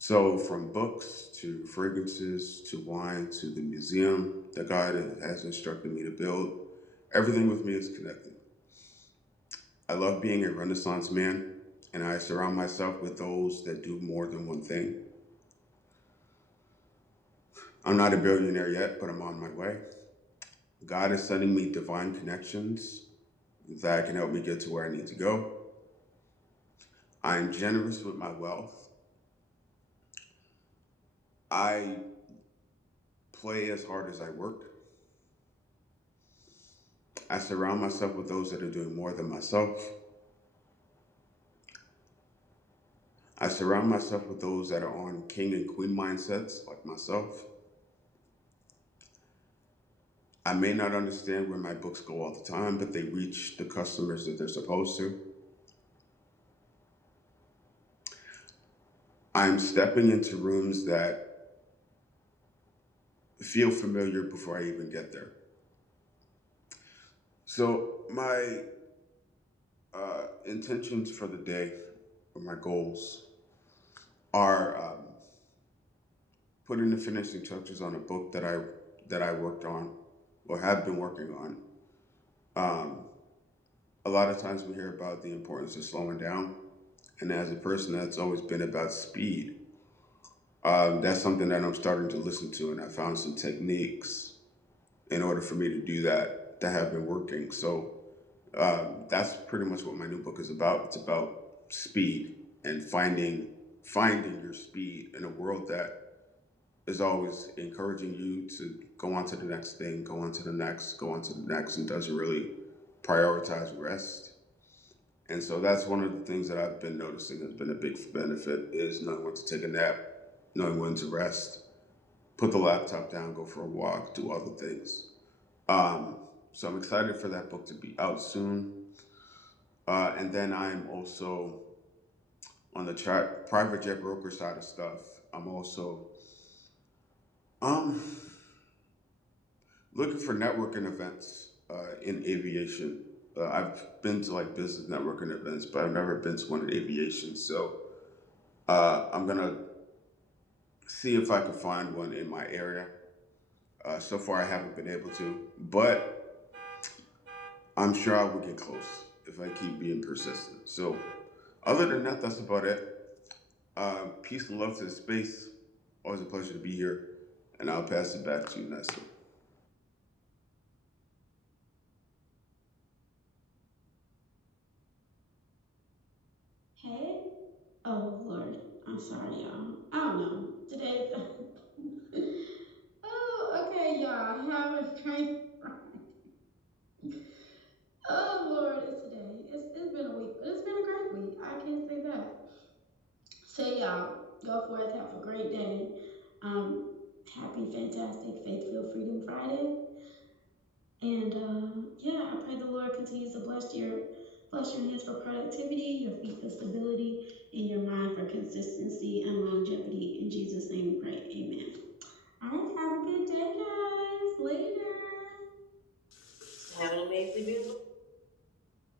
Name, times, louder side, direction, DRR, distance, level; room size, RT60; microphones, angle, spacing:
voice 1, 0.0-6.5 7.1-8.3 8.8-9.0 9.9-11.4 11.9-14.9 17.5-19.8 20.8-23.0 23.7-25.4 27.2-28.7 31.5-32.0 33.3-34.5 37.3-39.9 43.4-47.4 50.4-55.1 58.1-58.4 59.3-61.1 63.4-65.3 66.8-67.1 67.5-67.8 68.1-68.6 69.9-71.7 72.4-73.2 74.0-74.1 74.3-75.1 76.7-78.6 79.1-79.9 80.5-81.6 82.6-83.0 84.0-86.5 87.2-89.5 90.6-94.3 95.1-96.3 96.6-97.9 98.5-101.3 101.7-102.3 102.6-103.5 103.8-105.9 106.9-108.7 109.0-112.5 113.0-114.2 115.3-120.0 120.5-121.6 122.4-125.0 125.7-126.1 126.5-128.7 129.2-129.5 129.9-131.5 132.4-135.0 135.3-136.7 137.6-138.4 139.9-142.9 143.4-147.7 148.7-149.6 150.9-152.9 153.8-156.0 156.8-156.9 157.8-161.0 161.6-162.8 163.8-165.5 166.0-166.9 167.6-169.0, left 1 dB, 15° left, 7 dB, 0.4 m, -32 dB
sound 1, 154.3-154.6 155.1-155.3 155.8-156.1 156.5-156.8 157.3-157.5 158.0-158.3 158.7-159.0 159.4-159.7 160.2-160.4 160.9-161.2 161.6-161.9, right 4 dB, 60° right, 0.7 m, -44 dB
voice 2, 176.8-177.2 177.8-178.6 178.9-181.3 181.8-182.7 183.0-185.3 185.6-185.7 187.0-187.6 188.0-192.3 193.4-196.1 196.4-196.8 197.3-200.2 201.0-204.0 204.5-212.1 212.4-215.4, equal, 85° right, 0 dB, 1.7 m, -34 dB
voice 3, 216.1-217.7, left 1 dB, 75° left, 4 dB, 0.9 m, -35 dB
8.3 x 5.1 x 3.1 m, 1.1 s
head